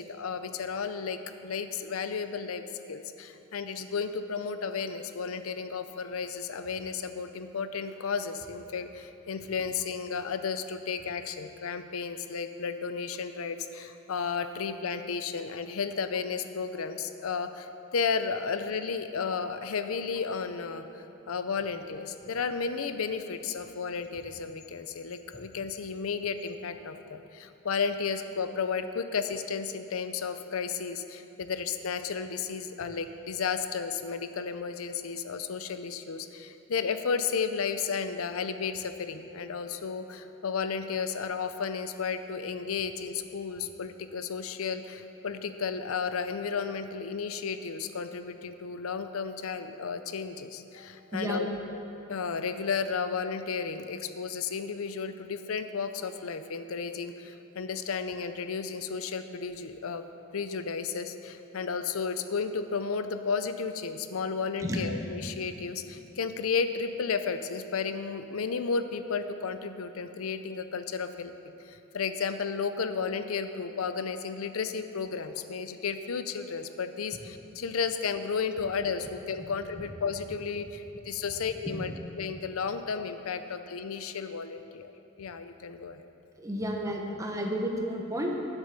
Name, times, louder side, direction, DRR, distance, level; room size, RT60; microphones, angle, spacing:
voice 1, 0.0-2.6 2.9-51.5 52.1-60.0 60.3-71.3 71.7-84.9 85.2-86.1, left 5 dB, 85° left, 10 dB, 0.6 m, -33 dB
voice 2, 51.1-51.6 64.6-64.8 86.4-88.3, equal, 15° right, 1 dB, 1.0 m, -31 dB
9.8 x 8.2 x 6.7 m, 2.9 s
head